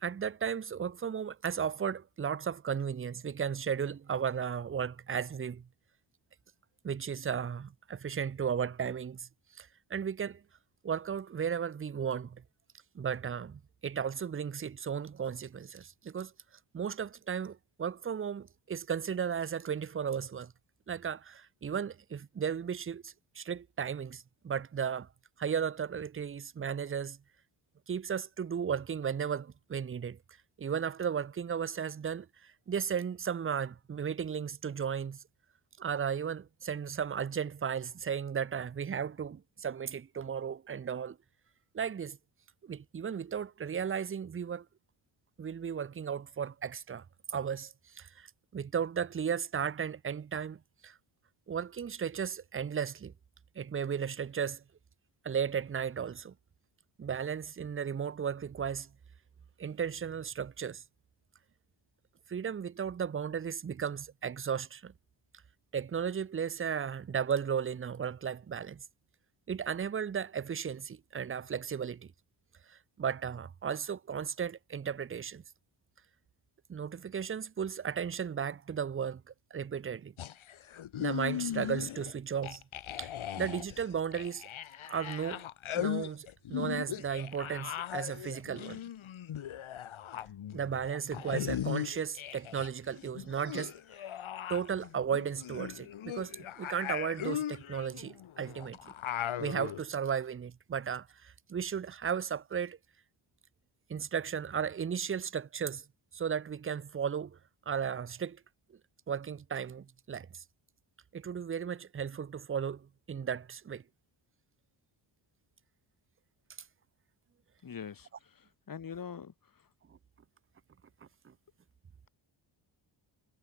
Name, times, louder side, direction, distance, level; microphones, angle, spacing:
voice 1, 0.0-5.7 6.8-9.3 9.6-10.4 10.8-12.4 12.9-16.3 16.7-20.5 20.9-25.1 25.4-27.2 27.9-30.2 30.6-35.2 35.8-41.2 41.7-42.2 42.6-44.7 45.4-51.0 51.5-53.1 53.6-54.6 55.2-56.3 57.0-58.9 59.6-60.8 62.3-64.9 65.7-68.8 69.5-72.1 72.7-75.4 76.7-79.2 79.5-80.1 81.0-82.6 83.0-84.5 84.9-85.4 85.7-88.8 90.5-93.7 94.5-98.9 99.4-102.8 103.9-105.8 106.1-107.4 107.7-108.4 109.1-110.4 111.1-113.8, right 7 dB, 25° right, 0.6 m, -35 dB
sound 1, 80.2-82.1 82.4-92.7 92.9-99.8, left 10 dB, 75° left, 2.5 m, -38 dB
voice 2, 117.6-119.3, left 7 dB, 45° left, 2.4 m, -43 dB
cardioid pair, 110°, 48 cm